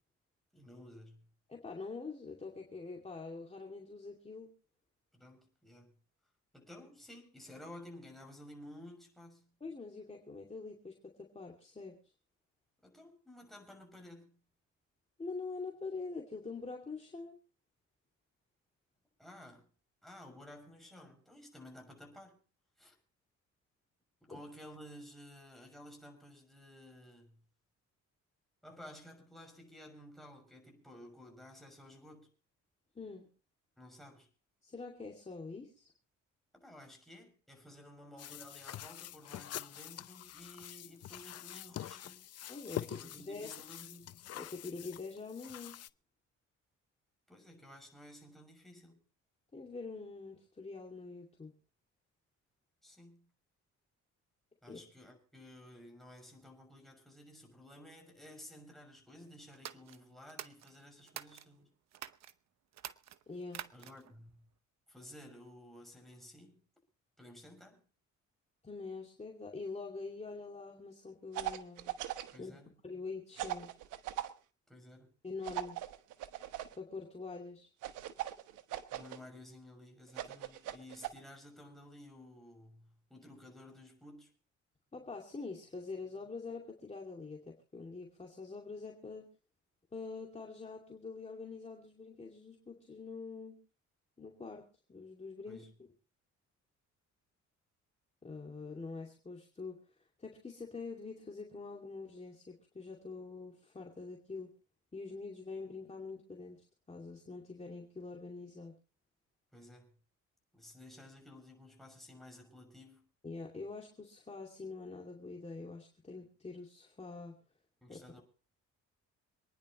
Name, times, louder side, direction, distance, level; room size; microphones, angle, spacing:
voice 1, 0.5-1.3 5.1-5.9 6.5-9.5 12.8-14.4 19.2-19.7 20.0-22.4 22.8-23.0 24.2-27.4 28.6-32.3 33.8-34.3 36.5-42.3 42.8-44.2 47.3-49.0 52.8-53.3 54.6-61.7 63.7-64.5 64.9-66.6 67.2-67.8 72.3-72.8 74.7-75.1 78.9-84.3 95.5-95.7 109.5-109.9 110.5-113.1 117.8-118.2, left 1 dB, ahead, 6.3 m, -54 dB
voice 2, 1.5-4.5 9.6-12.0 15.2-17.4 24.3-24.4 33.0-33.3 34.6-35.9 42.5-43.5 44.3-45.8 49.5-51.5 54.7-54.8 63.3-63.6 68.6-72.0 72.4-72.5 72.8-73.7 75.2-75.8 76.7-77.7 84.9-89.3 89.9-93.6 94.2-94.6 94.9-95.9 98.2-99.8 100.2-104.5 104.9-108.7 113.2-117.4 117.9-118.0, left 4 dB, 20° left, 2.5 m, -45 dB
Kneading dough in metal pot, 38.2-45.9, left 12 dB, 55° left, 0.6 m, -46 dB
sound 1, 59.5-61.5 61.9-62.3 62.7-64.1, right 11 dB, 60° right, 0.8 m, -47 dB
sound 2, 71.3-72.4 73.4-74.3 75.4-76.7 77.8-79.2 80.1-81.1, right 13 dB, 90° right, 1.1 m, -40 dB
26.5 x 10.0 x 3.0 m
cardioid pair, 90°, 30 cm